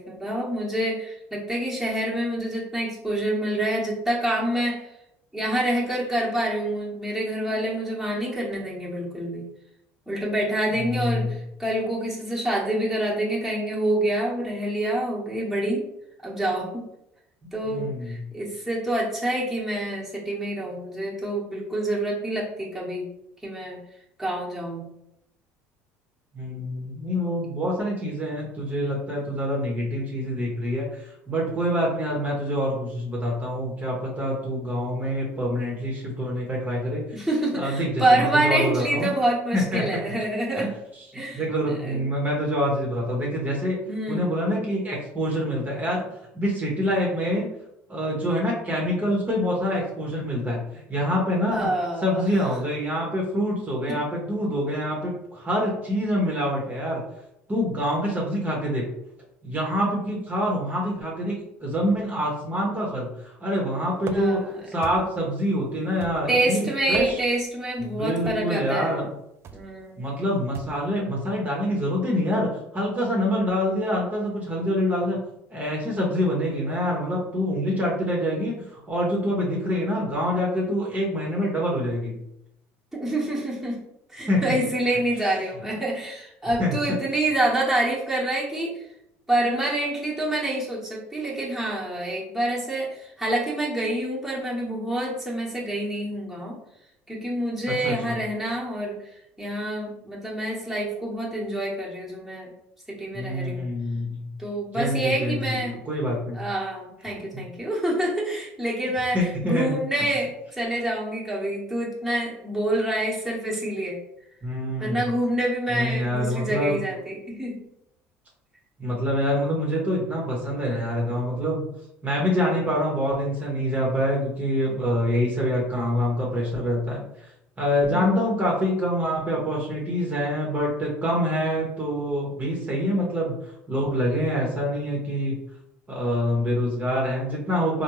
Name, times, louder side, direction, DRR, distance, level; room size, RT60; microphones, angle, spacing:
voice 1, 0.0-4.9 5.3-9.4 10.1-15.9 16.2-16.9 17.5-23.1 23.4-23.8 24.2-24.9 37.1-40.7 41.1-42.1 43.9-44.2 51.5-52.2 64.1-64.6 66.3-69.0 69.5-70.1 82.9-83.8 84.1-88.8 89.3-96.6 97.1-99.0 99.4-102.5 102.9-103.6 104.4-105.7 106.3-109.2 109.4-114.0 114.8-117.6 127.9-128.2, right 1 dB, 5° right, -5 dB, 1.3 m, -27 dB
voice 2, 10.8-11.4 17.6-18.1 26.3-37.0 37.5-39.1 39.5-40.0 40.5-40.7 41.3-43.8 44.1-46.0 46.3-47.5 47.9-51.7 52.0-57.0 57.5-58.8 59.4-67.2 67.8-69.1 70.0-75.2 75.5-82.2 84.3-84.5 86.6-87.0 97.8-98.2 103.1-104.3 104.7-105.6 105.9-106.4 109.1-109.7 114.4-115.0 115.7-116.8 118.8-121.6 122.0-127.0 127.6-133.3 133.7-135.4 135.9-137.8, equal, 25° right, -3 dB, 1.1 m, -26 dB
sound 1, 64.0-64.5 64.8-65.3 66.0-66.5 66.8-67.4 68.2-68.6 69.4-69.7 70.5-70.9, right 6 dB, 45° right, 0.4 m, -39 dB
3.4 x 2.3 x 3.1 m, 0.80 s
hypercardioid pair, 75°, 6 cm